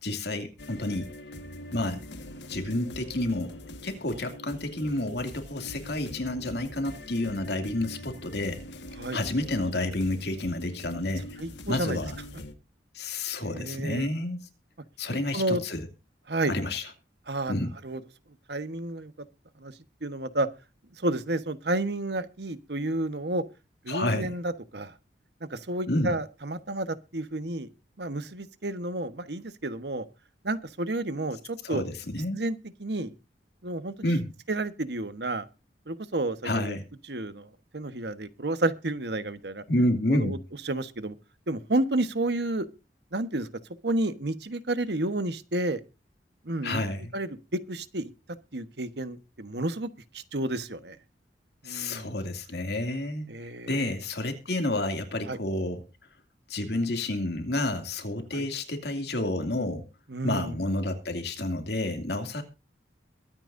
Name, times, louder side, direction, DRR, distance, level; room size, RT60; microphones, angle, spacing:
voice 1, 0.0-1.1 1.7-2.0 2.5-3.5 3.8-8.6 9.1-11.2 11.7-12.2 12.9-14.5 15.0-15.9 16.5-16.8 17.5-17.7 23.9-24.3 25.9-26.1 31.6-32.4 34.0-34.3 36.4-36.8 39.7-40.4 46.6-47.1 51.6-53.3 53.7-55.8 56.5-59.9 60.2-62.4, left 1 dB, 70° left, 6 dB, 2.7 m, -29 dB
sound 1, 0.6-12.5, left 1 dB, 85° left, 1.6 m, -43 dB
voice 2, 11.4-12.0 13.4-14.1 15.3-15.6 16.3-16.5 17.3-18.0 18.5-19.1 19.6-19.7 20.0-20.5 21.0-23.4 23.8-24.9 25.5-27.7 28.0-30.1 30.4-31.8 32.4-33.1 33.6-34.1 34.5-35.5 35.9-36.8 37.1-39.6 40.1-40.4 40.6-41.1 41.5-42.6 43.1-43.5 43.8-45.8 46.4-46.8 47.1-47.4 47.7-48.1 48.5-51.0 51.6-52.1 53.3-53.9 55.3-55.4 58.3-58.5 60.1-60.5, right 2 dB, 70° right, 11 dB, 1.3 m, -31 dB
22.5 x 8.9 x 2.7 m, 0.30 s
head